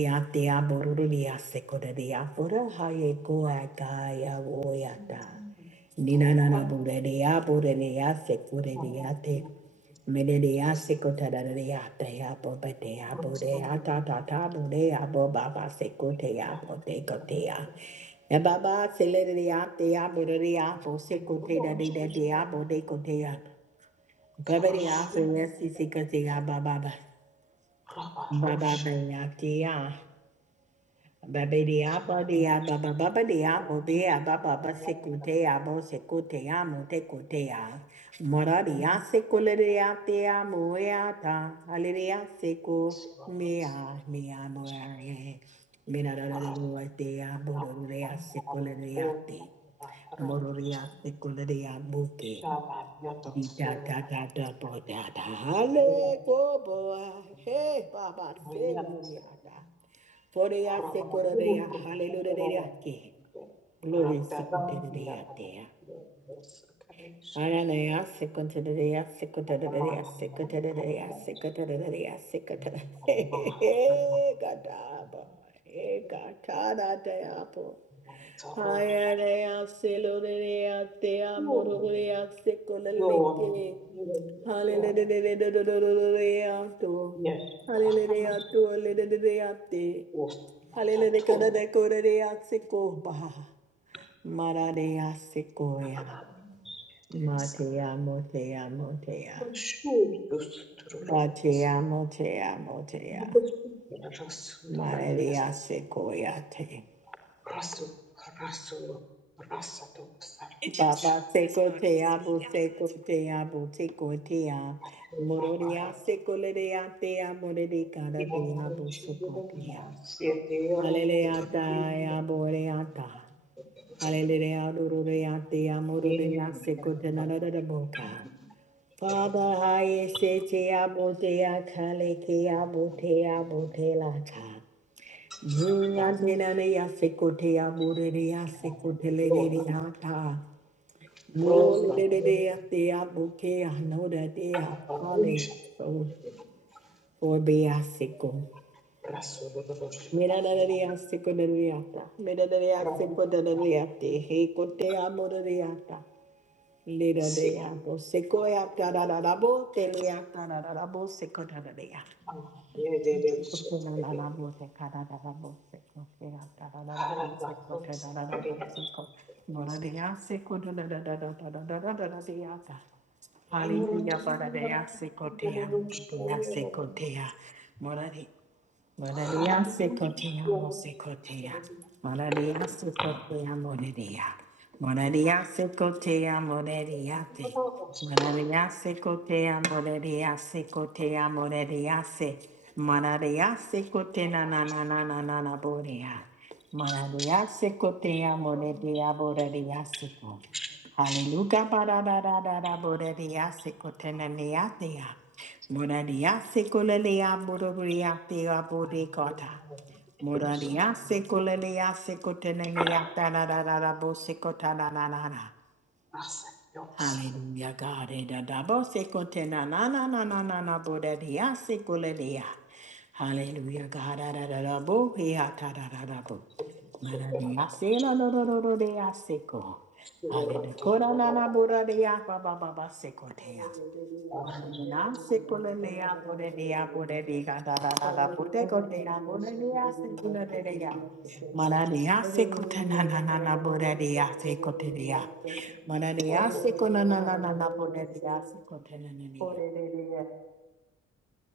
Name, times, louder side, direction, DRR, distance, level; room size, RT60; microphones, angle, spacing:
voice 1, 0.0-5.4 5.7-9.5 10.1-23.4 24.5-27.0 28.3-30.0 31.2-43.0 43.3-45.6 45.9-49.5 49.9-52.4 53.3-59.2 59.4-59.6 60.3-63.0 63.8-64.3 64.5-65.7 67.0-67.1 67.3-75.3 75.7-77.8 78.1-83.7 84.4-87.2 87.7-90.0 90.8-93.5 93.9-96.2 97.1-99.4 101.0-103.2 104.7-106.8 110.6-119.9 120.8-123.3 124.0-128.2 129.0-134.6 135.0-140.4 141.3-144.8 145.0-145.4 145.8-146.2 147.2-148.5 150.1-156.0 156.9-162.1 162.7-162.8 163.1-163.2 163.7-165.6 166.0-167.3 167.7-168.4 168.8-169.1 169.5-172.8 173.5-174.8 175.2-175.8 176.1-178.3 179.0-180.7 181.0-181.7 182.0-184.4 184.8-187.5 188.0-192.4 192.8-200.4 201.0-209.6 210.2-215.5 216.9-226.4 227.0-233.8 234.4-248.4 248.7-249.5, right 4 dB, 25° right, 14 dB, 1.3 m, -29 dB
voice 2, 4.9-5.7 6.1-6.7 8.6-9.5 9.9-10.0 10.7-10.8 13.1-14.3 16.5-16.7 17.0-17.3 21.1-22.7 24.6-25.4 27.9-28.8 31.9-32.2 33.7-33.8 34.5-34.9 38.7-38.8 42.9-43.3 43.6-43.7 44.6-44.8 46.3-46.6 47.3-47.7 48.0-48.6 49.0-49.2 49.6-50.3 50.6-51.0 52.2-54.1 55.8-56.1 57.3-57.5 58.4-58.9 59.5-59.7 60.6-61.9 62.3-62.7 63.3-63.5 63.9-66.6 67.0-67.5 69.6-70.5 70.8-71.2 72.5-73.4 73.9-74.0 75.0-75.3 75.7-76.1 78.0-79.2 81.4-81.8 82.9-84.9 87.2-88.4 90.1-90.4 90.7-91.4 96.0-96.8 97.1-97.7 99.4-101.8 103.0-105.4 107.1-107.2 107.4-107.9 108.2-109.0 109.4-110.6 111.0-111.1 114.8-116.0 118.3-122.4 122.7-122.8 123.8-124.3 125.9-127.3 127.9-128.5 129.1-129.4 132.9-133.0 135.3-136.1 137.8-137.9 138.6-138.7 139.2-139.6 141.4-142.4 144.5-145.5 146.2-146.3 148.1-148.2 149.0-150.4 150.8-150.9 152.7-153.0 153.5-153.6 154.1-154.2 154.6-154.7 157.2-157.5 162.2-163.7 164.1-164.3 166.9-168.9 169.7-169.8 173.5-174.7 175.2-177.0 179.1-180.8 181.5-181.8 182.3-182.7 183.0-183.1 186.9-187.0 187.3-188.4 196.8-197.3 198.1-198.2 198.5-199.0 199.9-200.0 200.5-200.8 201.0-201.2 204.1-204.2 208.8-208.9 209.2-210.0 210.3-210.9 212.8-213.0 216.1-217.2 226.6-226.7 227.0-227.5 227.9-228.0 230.2-231.4 234.3-234.8 240.9-241.0 241.4-241.5 241.7-242.0 246.5-246.6, equal, ahead, 6 dB, 4.0 m, -35 dB
voice 3, 233.4-237.4 238.0-241.1 241.4-241.6 242.2-245.6 246.3-248.4 249.4-250.2, right 6 dB, 70° right, 6 dB, 2.7 m, -37 dB
29.0 x 10.5 x 9.4 m, 1.1 s
cardioid pair, 90°, 30 cm